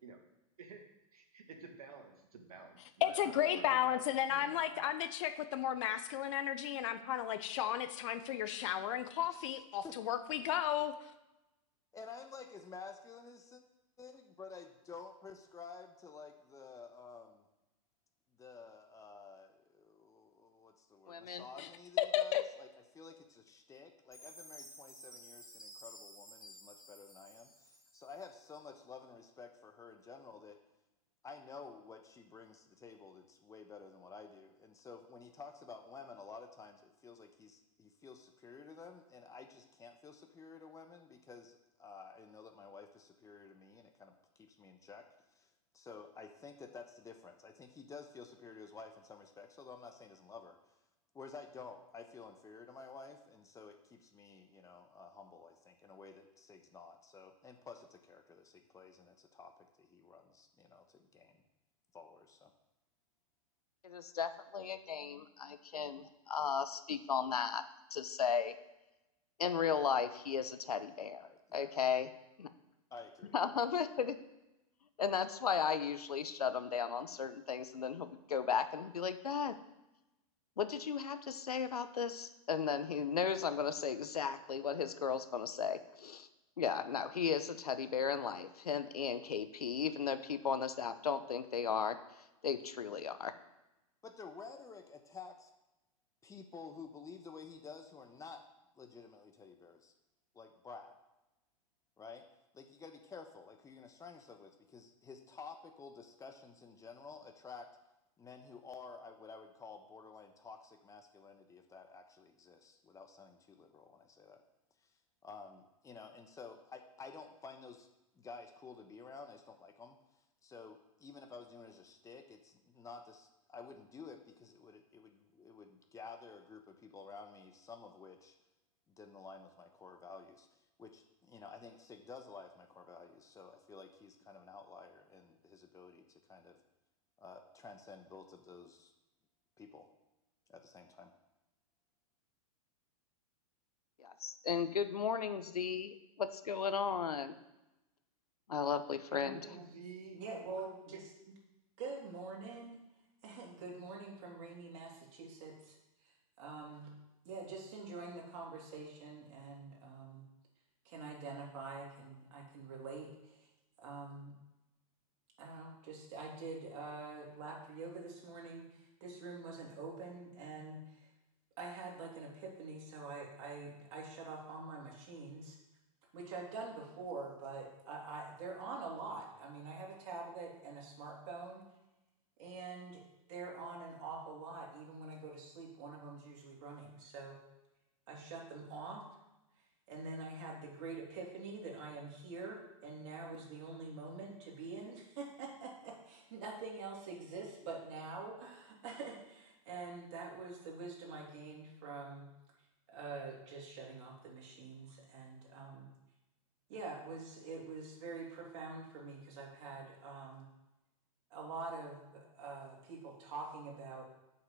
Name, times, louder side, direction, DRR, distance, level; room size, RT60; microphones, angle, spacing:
voice 1, 1.1-5.2 149.2-150.2, right 5 dB, 75° right, 4 dB, 1.9 m, -52 dB
voice 2, 3.0-11.1 21.6-21.7 22.0-22.4, left 12 dB, 55° left, 11 dB, 0.8 m, -34 dB
voice 3, 9.3-10.0 11.9-13.6 14.0-17.4 18.3-30.6 31.2-45.1 45.3-45.5 45.7-50.6 51.1-59.5 59.8-61.4 61.9-62.5 71.2-71.8 72.9-73.4 94.0-95.5 96.2-98.4 98.7-99.9 100.3-100.9 102.0-102.2 102.5-107.7 108.2-114.4 114.8-114.9 115.2-117.9 118.1-120.0 120.4-128.4 128.9-136.6 137.2-138.9 139.6-139.9 140.5-141.1, left 5 dB, 15° left, 5 dB, 1.1 m, -52 dB
voice 4, 21.1-21.4 63.8-67.6 67.9-68.5 69.4-71.2 71.5-72.1 72.4-72.5 73.3-74.2 75.0-79.5 80.6-86.3 86.6-92.0 92.4-93.3 144.0-147.3 148.5-149.4, left 7 dB, 85° left, 11 dB, 0.8 m, -35 dB
Chime, 24.1-28.4, equal, ahead, 3.8 m, -54 dB
voice 5, 149.1-149.7 150.1-151.3 151.8-152.8 153.2-155.8 156.0-156.9 157.2-160.2 160.8-163.5 163.8-164.3 165.4-171.1 171.6-175.6 176.1-181.6 182.4-187.4 188.1-189.0 189.9-202.3 202.9-205.9 206.7-210.5 211.3-214.1, right 3 dB, 55° right, -1 dB, 3.3 m, -46 dB
7.6 x 5.9 x 7.6 m, 0.96 s
hypercardioid pair, 110°, 19 cm